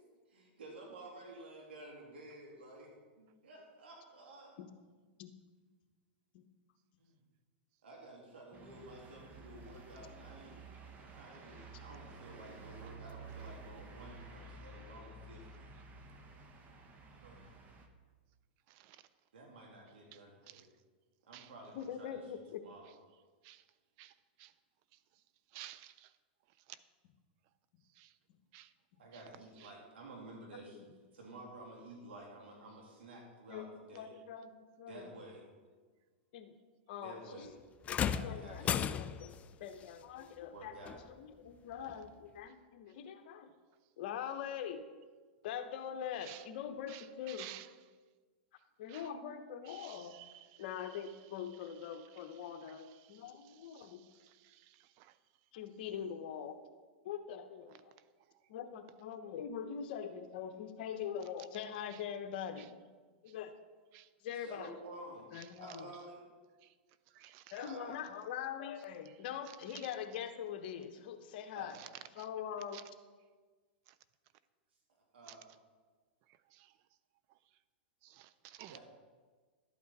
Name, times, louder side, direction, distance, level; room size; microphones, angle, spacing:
voice 1, 0.3-4.6 7.0-7.2 7.8-10.5 11.1-15.7 17.1-17.5 19.3-20.7 21.3-22.3 22.6-22.9 29.0-34.1 34.9-35.5 37.0-37.5 38.1-39.0 40.5-41.0 64.3-65.3 65.6-66.2 67.6-68.0 71.5-71.7 75.1-75.4 78.6-78.8, right 2 dB, 85° right, 2.7 m, -52 dB
sound 1, 8.5-17.9, right 3 dB, 30° right, 1.2 m, -52 dB
voice 2, 21.7-22.6 33.5-35.0 36.3-36.5 36.9-37.5 37.9-39.3 39.6-40.7 41.1-43.5 44.0-44.8 45.4-47.5 48.8-50.2 50.6-54.0 55.5-56.6 57.0-57.8 58.5-62.7 63.2-63.5 64.2-64.8 65.3-65.9 67.5-71.8 72.2-72.8, left 8 dB, 60° left, 1.0 m, -43 dB
voice 3, 25.5-26.1 28.0-28.1 28.5-28.7 46.2-46.4 46.9-47.0 47.3-47.7 48.9-49.0 49.7-50.3 53.8-53.9 55.0-55.1 63.9-64.1 67.2-67.4 71.8-71.9 75.3-75.4 76.6-76.7 78.0-78.8, right 13 dB, 45° right, 0.5 m, -51 dB
sound 2, 37.8-39.4 40.9-41.0 41.9-42.0, left 8 dB, 25° left, 0.4 m, -34 dB
12.0 x 8.5 x 4.2 m
hypercardioid pair, 130°, 6 cm